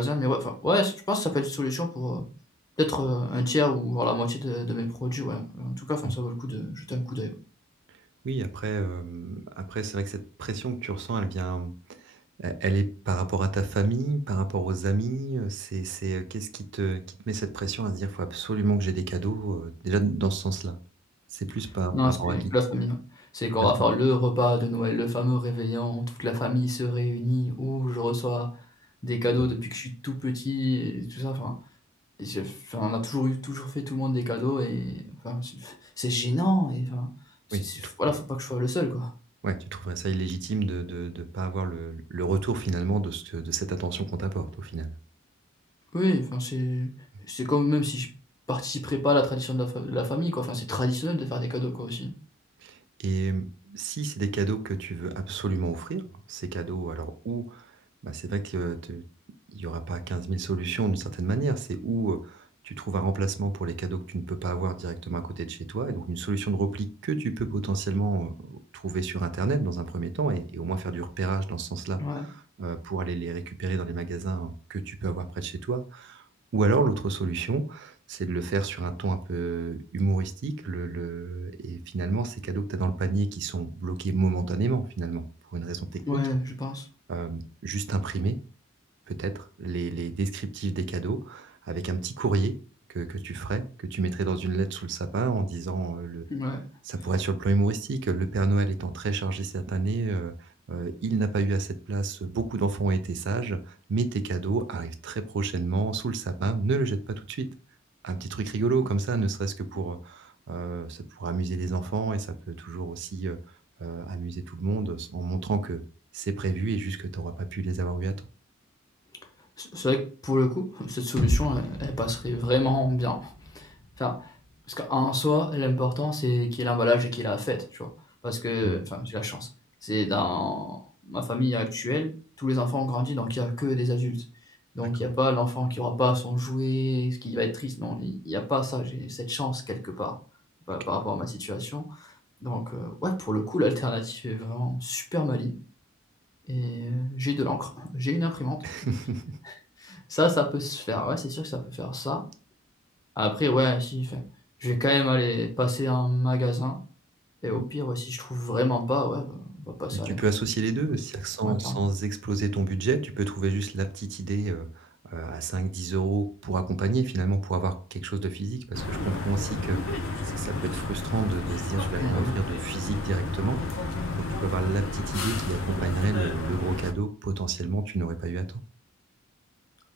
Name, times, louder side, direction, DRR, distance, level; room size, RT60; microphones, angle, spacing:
voice 1, 0.0-2.2 2.8-7.3 21.9-28.5 29.0-31.6 32.2-37.1 37.5-39.1 45.9-46.9 47.3-48.1 48.5-52.1 72.0-72.3 86.1-86.9 96.3-96.7 119.6-124.3 124.7-127.9 128.2-129.5 129.8-132.1 132.4-134.2 134.7-140.2 140.7-142.1 142.4-145.5 146.5-148.6 149.4-149.5 149.8-152.2 153.2-154.2 154.6-156.8 157.4-160.2 161.4-161.9 172.0-172.4, left 1 dB, 20° left, 4 dB, 0.5 m, -27 dB
voice 2, 8.2-11.7 12.0-20.8 21.3-22.4 29.4-29.5 37.5-37.6 39.4-44.9 52.6-57.7 58.0-59.0 59.5-72.3 72.6-76.2 76.5-85.2 85.5-86.2 87.1-88.4 89.1-92.6 92.9-96.2 96.9-107.5 108.0-113.4 113.8-115.8 116.1-118.3 128.6-128.8 135.0-135.1 148.6-149.4 157.5-157.7 160.1-173.9 174.2-178.5, right 3 dB, 60° right, 10 dB, 0.4 m, -29 dB
sound 1, 121.2-125.0, equal, 55° left, 1.2 m, -32 dB
sound 2, 168.7-176.9, left 3 dB, 75° left, 0.5 m, -31 dB
3.3 x 2.4 x 3.4 m, 0.39 s
head